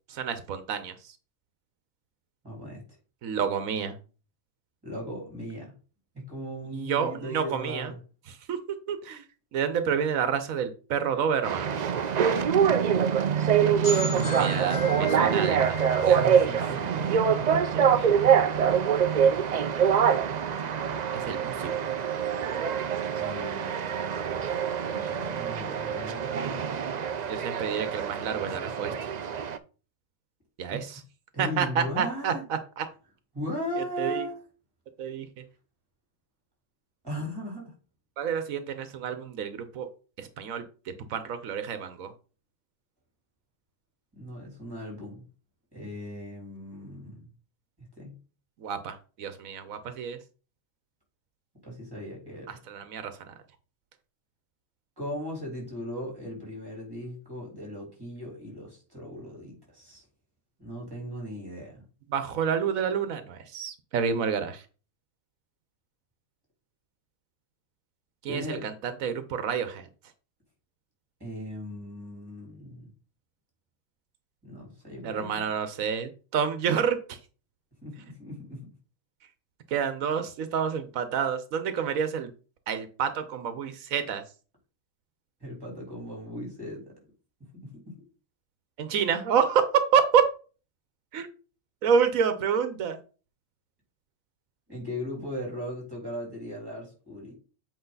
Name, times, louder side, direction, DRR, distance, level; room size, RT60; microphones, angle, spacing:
voice 1, 0.1-1.2 3.2-3.9 6.7-7.9 8.5-9.2 9.5-11.7 14.3-17.2 17.5-18.2 21.1-21.8 23.1-23.2 27.3-29.1 30.6-31.0 31.4-32.8 33.8-34.3 35.0-35.4 38.2-39.9 40.2-40.6 41.1-42.1 48.6-50.2 52.7-53.3 62.1-64.6 68.2-69.9 75.0-77.2 79.7-82.3 82.7-84.2 88.8-89.7 89.9-90.2 91.1-91.3 91.8-93.0, right 7 dB, 90° right, 10 dB, 1.2 m, -29 dB
voice 2, 2.4-2.8 4.8-5.7 6.1-8.0 16.0-17.7 23.1-24.5 24.9-26.8 28.4-29.1 30.7-30.8 31.3-32.4 33.3-34.4 37.0-37.7 44.1-45.2 45.7-47.3 47.8-48.1 51.6-52.6 55.0-60.0 60.6-61.8 68.3-68.6 71.2-72.9 74.4-75.4 77.8-78.7 85.4-86.9 87.5-88.1 94.7-97.3, equal, 15° right, -2 dB, 3.5 m, -38 dB
sound 1, 11.4-29.6, right 7 dB, 60° right, 0.4 m, -25 dB
sound 2, 13.8-17.5, left 2 dB, 85° left, 2.5 m, -37 dB
8.0 x 4.5 x 4.0 m, 0.35 s
omnidirectional pair, 1.4 m